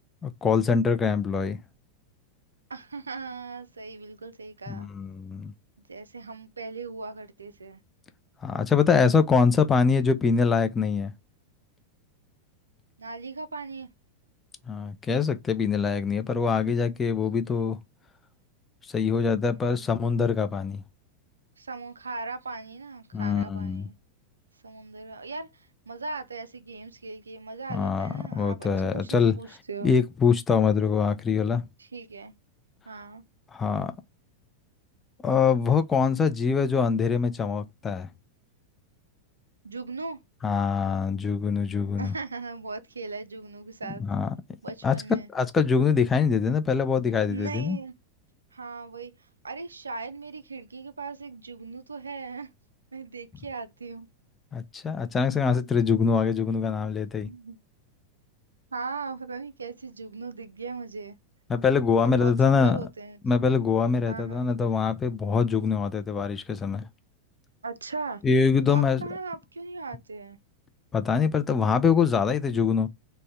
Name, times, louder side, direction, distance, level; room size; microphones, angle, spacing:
voice 1, 0.2-1.6 4.7-5.5 8.4-11.1 14.7-17.8 18.9-20.8 23.1-23.9 27.7-29.4 29.8-31.6 33.5-33.9 35.2-38.1 40.4-42.1 43.8-44.3 44.8-45.0 45.3-47.8 54.5-57.3 61.5-62.9 63.2-66.9 68.2-69.0 70.9-72.9, left 5 dB, 20° left, 0.4 m, -24 dB
voice 2, 2.7-4.9 5.9-7.8 13.0-13.9 19.4-20.1 21.6-23.9 24.6-29.9 31.8-32.3 32.9-33.2 39.6-40.2 42.0-44.0 44.6-45.3 47.2-47.9 48.5-49.1 49.4-52.5 52.9-54.1 57.2-57.6 58.7-61.2 62.0-63.2 64.1-64.5 67.6-68.2 68.7-70.4, right 4 dB, 75° right, 0.3 m, -38 dB
2.6 x 2.1 x 3.4 m
figure-of-eight pair, 90°, 0 cm